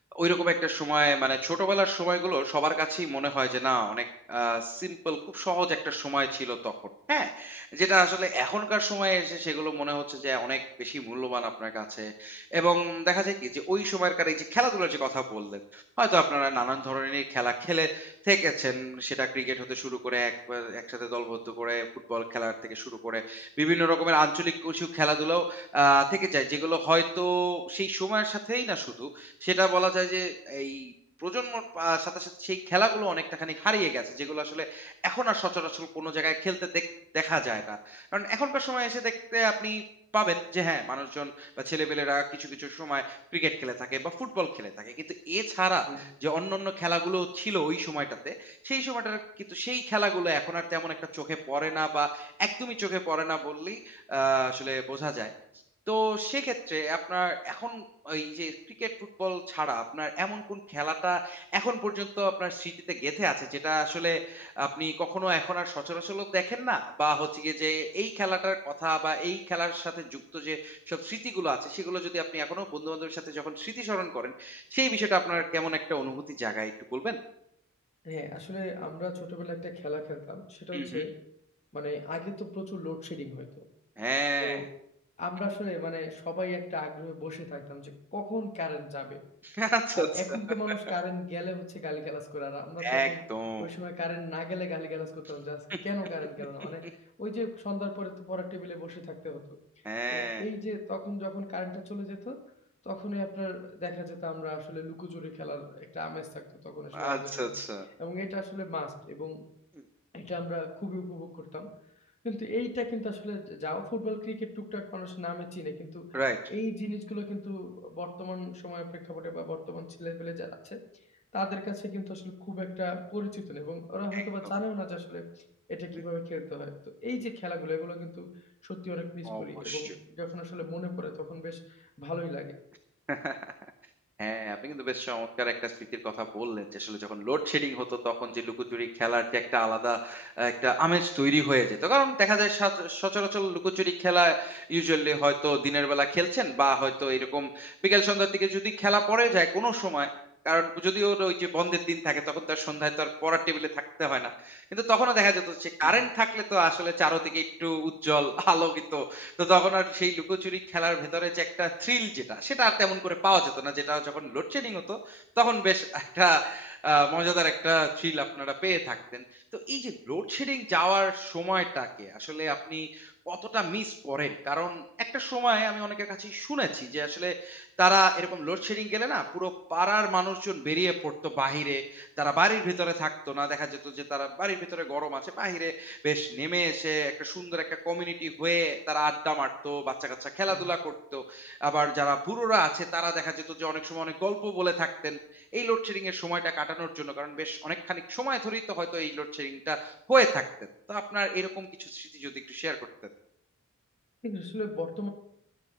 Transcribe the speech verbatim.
ঐরকম একটা সময় মানে ছোটবেলার সময়গুলো সবার কাছেই মনে হয় যে না অনেক আ সিম্পল খুব সহজ একটা সময় ছিল তখন। হ্যাঁ? যেটা আসলে এখনকার সময়ে এসে সেগুলো মনে হচ্ছে যে অনেক বেশি মূল্যবান আপনার কাছে। এবং দেখা যায় কি যে ওই সময়কার এই যে খেলাধুলার যে কথা বললেন, হয়তো আপনারা নানান ধরনেরই খেলা খেলে থেকেছেন। সেটা ক্রিকেট হতে শুরু করে একবার একসাথে দলবদ্ধ করে ফুটবল খেলার থেকে শুরু করে বিভিন্ন রকমের আঞ্চলিক কিছু খেলাধুলাও আ থেকে যায়। যেগুলো হয়তো সেই সময়ের সাথেই না শুধু সেটা বলা যায় যে এই প্রজন্মর পা সাথে, সাথে সেই খেলাগুলো অনেকটা খানিক হারিয়ে গেছে। যেগুলো আসলে এখন আর সচরাচর কোন জায়গায় খেলতে দেখ দেখা যায় না। কারণ এখনকার সময় এসে দেখতে আপনি পাবেন যে হ্যাঁ, মানুষজন বা ছেলেপেলেরা কিছু, কিছু সময় ক্রিকেট খেলে থাকে বা ফুটবল খেলে থাকে। কিন্তু এছাড়া হুম, যে অন্যান্য খেলাগুলো ছিল ওই সময়টাতে, সেই সময়টার কিন্তু সেই খেলাগুলো এখন আর তেমন একটা চোখে পড়ে না বা একদমই চোখে পড়ে না বললেই আ আসলে বোঝা যায়। তো সেক্ষেত্রে আপনার এখন ওই যে ক্রিকেট, ফুটবল ছাড়া আপনার এমন কোন খেলাটা এখন পর্যন্ত আপনার স্মৃতিতে গেঁথে আছে যেটা আসলে আপনি কখনো এখন আর সচরাচরও দেখেন না? বা হচ্ছে গিয়ে যে এই খেলাটার কথা বা এই খেলার সাথে যুক্ত যে সব স্মৃতিগুলো আছে সেগুলো যদি আপনি এখনো বন্ধু-বান্ধবের সাথে যখন স্মৃতিস্মরণ করেন, সেই বিষয়টা আপনার কেমন একটা অনুভূতি জাগায় একটু বলবেন? হ্যাঁ, আসলে আমরা ছোটবেলায় একটা খেলা খেলতাম। সেটা হু, হচ্ছে হু। মানে আগে তো প্রচুর লোডশেডিং হইতো। তো হ্যাঁ। আমরা আসলে মানে সবাই একটা আগ্রহে বসে থাকতাম যে কখন কারেন্ট যাবে। আচ্ছা, আর আচ্ছা। এখন তো মানুষ কারেন্ট গেলে হচ্ছে গালিগালাজ করে। আর আমরা তখন একদম। ওই সময় কারেন্ট না গেলে গালিগালাজ করতাম যে, "আজকে কেন কারেন্ট গেল না?" মানে ওই যে সন্ধ্যার পরে তো পড়ার টেবিলে বসে থাকতে হতো। তো হ্যাঁ। এই যে তখন যখন কারেন্টটা চলে যেত, তখনই আপনার দেখা যেত আমরা আসলে লুকোচুরি খেলার একটা আমেজ থাকতো তখন আসলে আমাদের আচ্ছা, মধ্যে। আচ্ছা। এবং এটা আসলে মাস্ট এবং হুম, এটা আমরা খুবই উপভোগ করতাম। কিন্তু এইটা কিন্তু আসলে যা যাও ফুটবল, ক্রিকেট টুকটাক মানুষ নামে চিনে। কিন্তু রাইট। এই জিনিসগুলো কিন্তু বর্তমান সময়ের প্রেক্ষাপটে বা বর্তমান ছেলেপেলে যারা আছে, তাদের কাছে কিন্তু আসলে খুব একটা পরিচিত না এবং ওরা হয়তোবা একদম। জানেও না যে আসলে এটা হুম, কিভাবে খেলতে হয়। তো এই যে খেলাগুলো এগুলো কিন্তু সত্যি অনেক মিস করি এবং অবশ্যই। যখন আসলে মনে পড়ে তখন বেশ ভালোই লাগে। হ্যাঁ, আপনি কিন্তু বেশ চমৎকার একটা স্মৃতির কথা বললেন যে আসলে যখন লোডশেডিং হতো তখন যে লুকোচুরি খেলার যে একটা আলাদা আ একটা আমেজ তৈরি হয়ে যেত। কারণ দেখা যায় সাচ সচরাচর লুকোচুরি খেলা ইউজুয়ালি হয়তো দিনের বেলা খেলছেন বা হয়তো এরকম বিকেল সন্ধ্যার দিকে যদি খেলা পড়ে যায় কোন সময়, কারণ যদিও ওই যে বন্ধের দিন থাকে তখন তো আর সন্ধ্যায় তো আর পড়ার টেবিলে থাকতে হয় না। কিন্তু তখনও দেখা যেত যে হুম, কারেন্ট থাকলে তো আসলে চারদিকে একটু উজ্জ্বল আলোকিত। তো তখন আর সেই লুকোচুরি খেলার ভেতরে যে একটা থ্রিল যেটা, সেটা আর তেমন করে পাওয়া যেত না। যেটা যখন লোডশেডিং হতো, তখন বেশ একটা আ মজাদার একটা থ্রিল আপনারা পেয়ে থাকতেন। তো এই যে লোডশেডিং যাওয়ার সময়টাকে আসলে আপনি কতটা মিস করেন? কারণ একটা সময় আমি অনেকের কাছেই শুনেছি যে আসলে তারা এরকম লোডশেডিং গেলে না পুরো পাড়ার মানুষজন বেরিয়ে পড়তো বাহিরে। তারা বাড়ির ভেতরে থাকতো না। দেখা যেত যে তারা বাড়ির ভেতরে গরম আছে, বাহিরে বেশ নেমে এসে একটা সুন্দর একটা কমিউনিটি হয়ে তারা আড্ডা মারতো, বাচ্চা-কাচ্চা হুম, খেলাধুলা করতো। আবার যারা বুড়োরা আছে তারা দেখা যেত যে অনেক সময় অনেক গল্প বলে থাকতেন। এই লোডশেডিং এর সময়টা কাটানোর জন্য। কারণ বেশ অনেকখানি সময় ধরেই তো হয়তো এই লোডশেডিং টা হয়ে থাকতেন। তো আপনার এরকম কিছু স্মৃতি যদি একটু শেয়ার করতেন। কিন্তু আসলে বর্তমান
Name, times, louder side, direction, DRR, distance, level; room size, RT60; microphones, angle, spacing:
voice 1, 0.1-6.7 7.1-30.9 31.2-36.8 37.1-39.8 40.1-44.9 45.3-49.2 49.5-55.3 55.9-58.9 59.2-77.2 80.7-81.0 84.0-84.7 89.6-90.1 92.8-93.7 99.8-100.4 106.9-107.9 116.1-116.4 124.1-124.2 129.3-130.0 133.1-133.4 134.2-135.7 136.0-150.1 150.4-174.8 175.1-200.4 200.9-202.8, right 1 dB, 10° right, 6 dB, 0.6 m, -29 dB
voice 2, 78.0-81.1 81.7-83.6 84.4-84.6 85.2-89.2 89.9-93.2 93.6-96.8 97.2-99.4 100.1-102.4 102.8-107.5 108.0-109.4 110.1-111.7 112.2-116.2 116.5-120.8 121.3-125.2 125.7-126.7 127.0-128.3 128.6-132.5 155.8-155.9 190.5-190.6 204.2-205.1, left 1 dB, 30° left, 4 dB, 1.7 m, -36 dB
12.0 x 7.2 x 7.8 m, 0.74 s
head